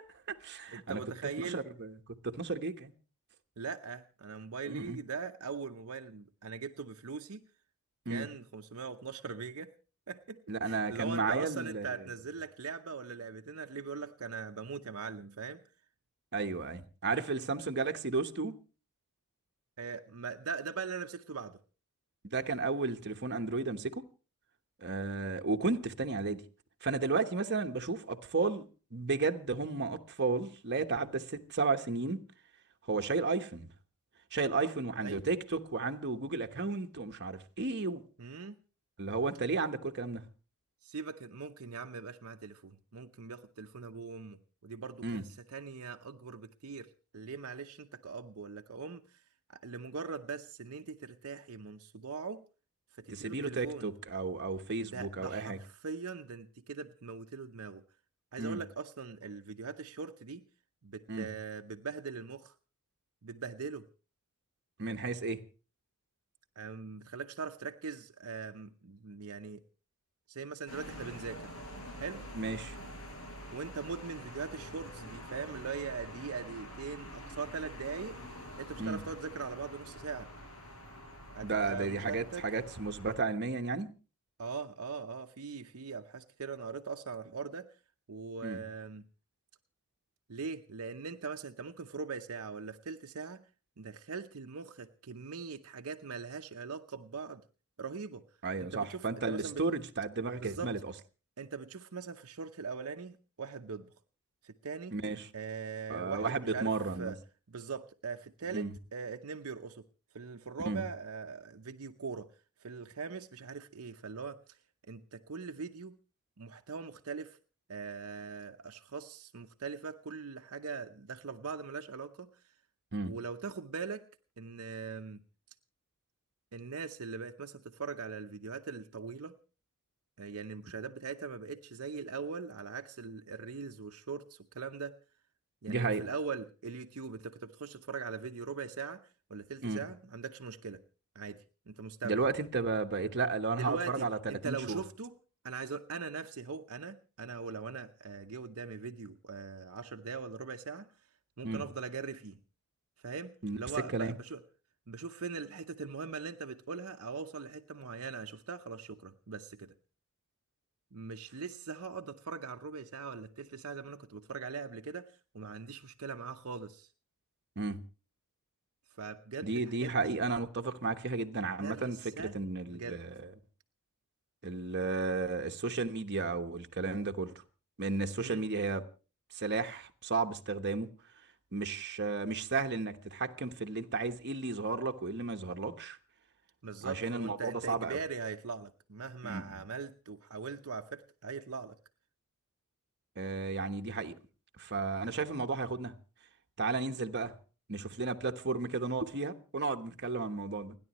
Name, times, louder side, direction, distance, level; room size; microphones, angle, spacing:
voice 1, 0.0-1.0 1.4-1.9 2.2-2.9 4.7-5.0 8.1-8.3 10.5-11.9 16.3-18.6 22.2-24.0 24.8-26.4 26.8-28.7 28.9-32.2 32.9-33.7 34.3-38.0 39.0-40.2 45.0-45.2 53.1-55.6 58.4-58.6 61.1-61.3 64.8-65.4 72.3-72.7 78.8-79.0 81.4-83.9 88.4-88.6 98.4-100.9 104.9-105.3 105.9-107.1 108.5-108.8 110.6-110.8 122.9-123.1 135.7-136.0 139.6-139.8 142.0-144.8 151.4-151.6 153.4-153.6 153.9-154.2 167.6-167.8 169.4-173.3 174.4-177.3 177.8-178.9 179.3-180.9 181.5-186.0 186.8-188.0 189.2-189.6 193.2-194.1 194.6-195.9 196.6-197.3 197.7-200.8, right 4 dB, 50° right, 1.1 m, -33 dB
voice 2, 0.7-1.6 3.6-7.4 8.1-9.7 10.1-15.6 19.8-21.6 34.5-35.2 38.2-38.6 40.8-49.0 49.5-52.4 53.0-53.9 54.8-57.8 58.3-60.4 60.8-62.5 63.2-63.9 66.6-69.6 70.3-71.5 72.0-72.2 73.5-78.2 78.6-80.3 81.3-82.5 84.4-87.7 88.1-89.0 90.3-93.5 93.8-97.4 97.8-98.3 98.6-99.6 100.4-100.7 101.4-103.9 104.4-105.0 105.3-106.7 107.0-107.2 107.5-109.9 110.1-112.3 112.6-114.4 114.9-116.0 116.4-117.4 117.7-122.3 123.1-124.1 124.4-125.2 126.5-129.4 130.2-135.0 135.6-140.8 141.1-142.2 143.6-145.2 145.4-150.9 151.4-152.4 153.0-154.4 154.9-159.7 160.9-166.9 169.0-170.2 171.6-172.4 172.7-173.0 178.2-178.4 186.6-191.8, right 5 dB, 75° right, 0.8 m, -41 dB
sound 1, 70.7-83.2, equal, 70° left, 5.1 m, -47 dB
30.0 x 10.5 x 3.0 m
head